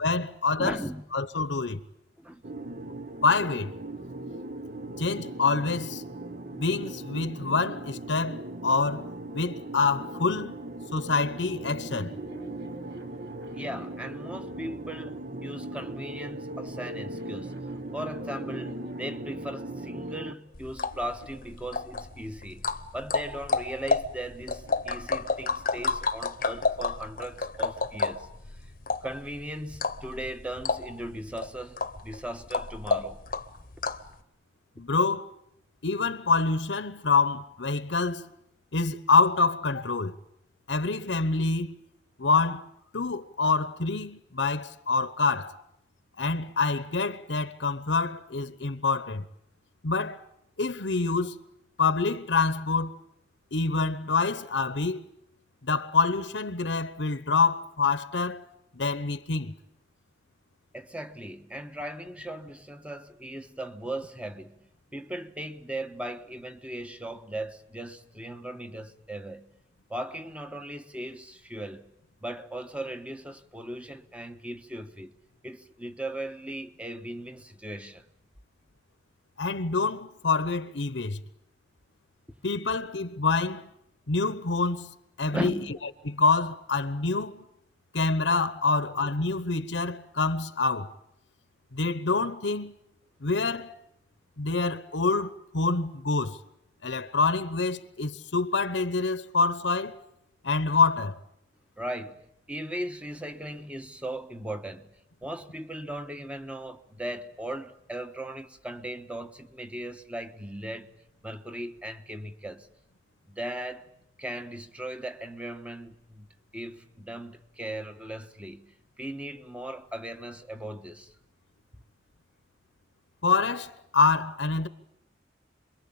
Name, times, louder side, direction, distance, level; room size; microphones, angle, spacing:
voice 1, 0.0-0.8 1.1-1.8 3.2-3.7 5.0-6.0 6.5-9.1 9.3-10.6 10.9-12.1 34.8-35.3 35.8-38.3 38.7-40.2 40.7-41.8 42.2-42.7 42.9-45.5 46.2-49.3 49.8-50.2 50.6-51.4 51.8-53.0 53.5-55.0 55.6-58.4 58.7-59.5 79.4-81.2 82.4-83.7 84.1-85.5 86.0-87.5 87.9-90.9 91.7-92.7 93.2-93.7 94.4-96.4 96.8-100.0 100.4-101.2 123.2-124.7, left 4 dB, 80° left, 1.0 m, -26 dB
voice 2, 0.6-1.0 2.2-2.4 13.5-28.7 29.0-33.2 60.7-64.6 64.9-69.5 69.9-71.9 72.2-75.1 75.4-78.0 85.3-85.7 101.8-104.9 105.2-111.0 111.2-112.7 113.3-113.9 114.2-116.3 116.5-121.1, right 1 dB, 5° right, 1.2 m, -38 dB
sound 1, 2.4-20.3, right 1 dB, 45° right, 1.1 m, -38 dB
sound 2, 11.6-15.0 16.0-19.4 20.0-22.4 23.5-25.9, equal, 70° right, 5.0 m, -52 dB
sound 3, 20.5-34.1, left 4 dB, 45° left, 1.0 m, -31 dB
27.0 x 23.0 x 8.8 m
head